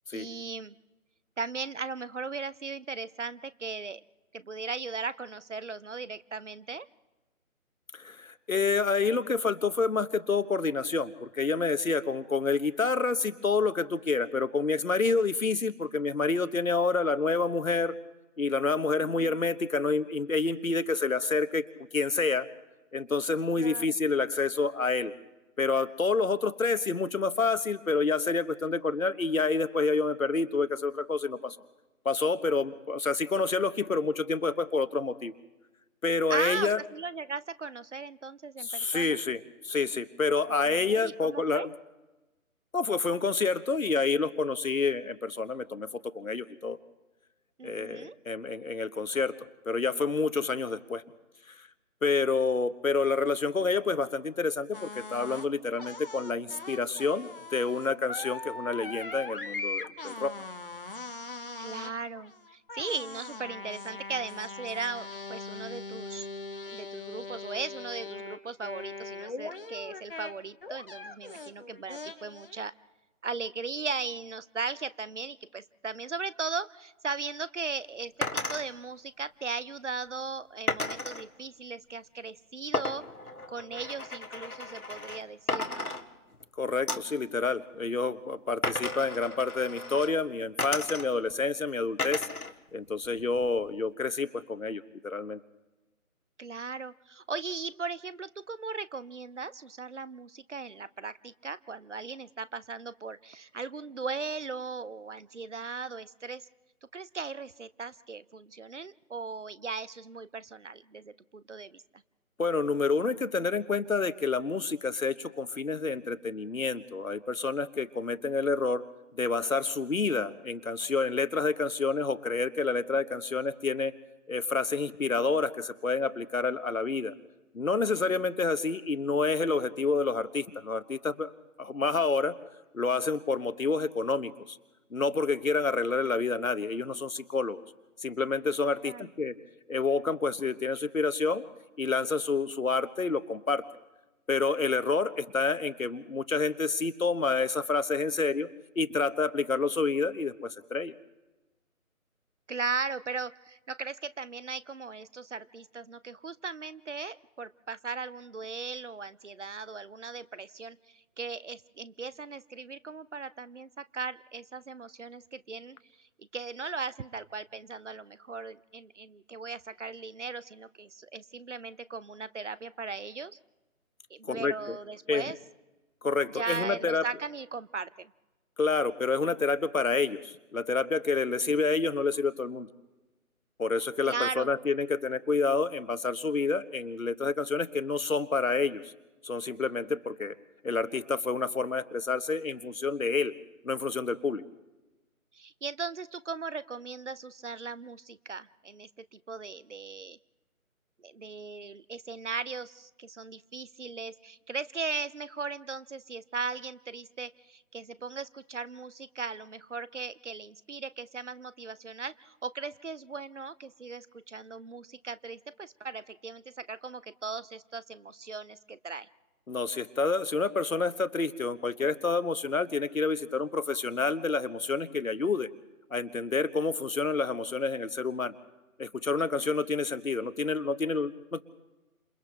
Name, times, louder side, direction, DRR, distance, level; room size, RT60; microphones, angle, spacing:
voice 1, 0.1-0.8 1.4-4.0 4.3-6.9 19.0-19.4 23.6-24.0 36.3-39.2 40.5-41.7 47.6-48.2 61.6-66.3 66.7-72.7 73.2-83.0 83.5-86.0 96.4-106.5 106.9-111.8 128.0-128.3 138.8-139.1 152.5-173.4 174.1-175.4 176.3-178.1 181.2-181.6 184.0-184.5 195.3-200.2 201.0-219.1 229.2-229.5, right 4 dB, 55° right, 18 dB, 0.6 m, -38 dB
voice 2, 7.9-17.9 18.4-21.6 21.9-22.5 22.9-25.1 25.6-31.6 32.0-35.3 36.0-36.8 38.6-41.7 42.7-45.9 46.1-46.8 47.6-49.3 49.6-51.0 51.5-51.7 52.0-60.3 86.6-92.3 92.7-95.4 112.4-118.8 119.1-123.9 124.3-127.1 127.5-131.3 131.6-132.4 132.7-134.6 134.9-137.6 138.0-139.3 139.7-141.4 141.8-143.6 144.3-148.5 148.8-150.9 174.3-174.8 175.1-175.3 176.0-177.0 178.6-182.7 183.6-188.8 189.2-190.3 190.6-193.3 193.6-194.4 219.5-225.5 225.9-228.3 228.8-231.4, left 4 dB, 65° left, 13 dB, 1.2 m, -28 dB
sound 1, 54.7-55.5 55.8-70.3 70.6-72.7, left 3 dB, 40° left, 0.9 m, -40 dB
sound 2, 78.2-78.6 80.7-81.2 82.7-85.2 85.5-86.4 86.9-87.2 88.6-90.1 90.6-91.3 92.0-92.5 92.9-93.7, left 2 dB, 85° left, 1.7 m, -34 dB
29.5 x 27.5 x 3.3 m, 1.1 s
figure-of-eight pair, 160°, 43 cm